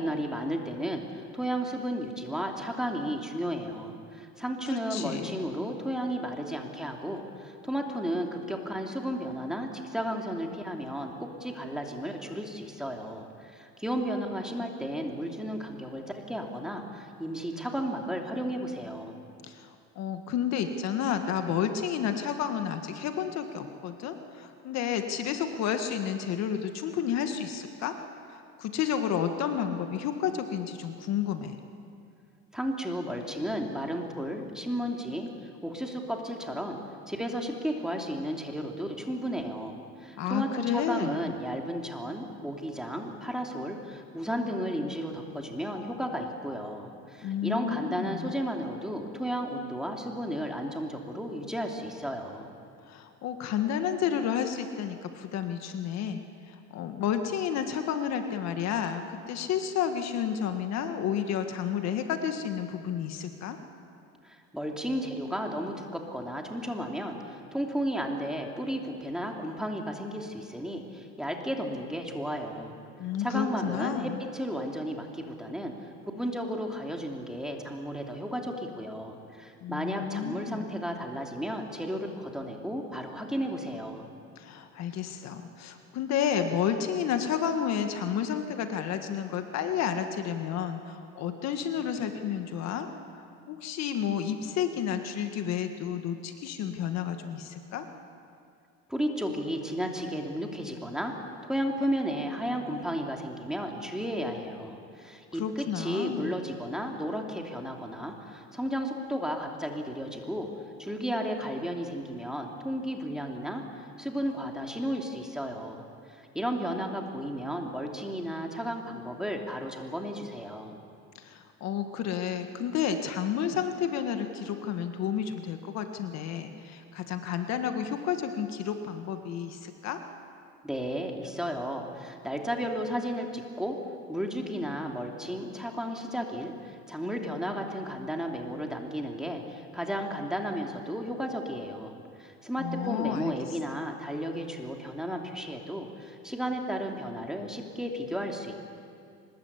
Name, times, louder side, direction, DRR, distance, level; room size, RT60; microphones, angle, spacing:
voice 1, 0.0-19.1 32.5-35.3 35.6-36.8 37.1-52.5 64.2-72.7 73.2-75.7 76.1-84.1 98.9-101.1 101.4-110.5 110.8-115.8 116.1-120.7 130.6-133.8 134.1-148.5, equal, ahead, 2 dB, 2.8 m, -33 dB
voice 2, 4.7-5.4 19.4-28.0 28.3-31.6 40.2-41.2 47.2-48.3 52.9-63.6 73.0-74.2 79.6-80.7 84.4-92.9 93.1-97.9 105.3-106.3 121.2-130.0 142.6-143.3 143.7-143.8, left 8 dB, 65° left, 7 dB, 1.8 m, -31 dB
24.5 x 21.0 x 8.3 m, 2.4 s
cardioid pair, 120°, 29 cm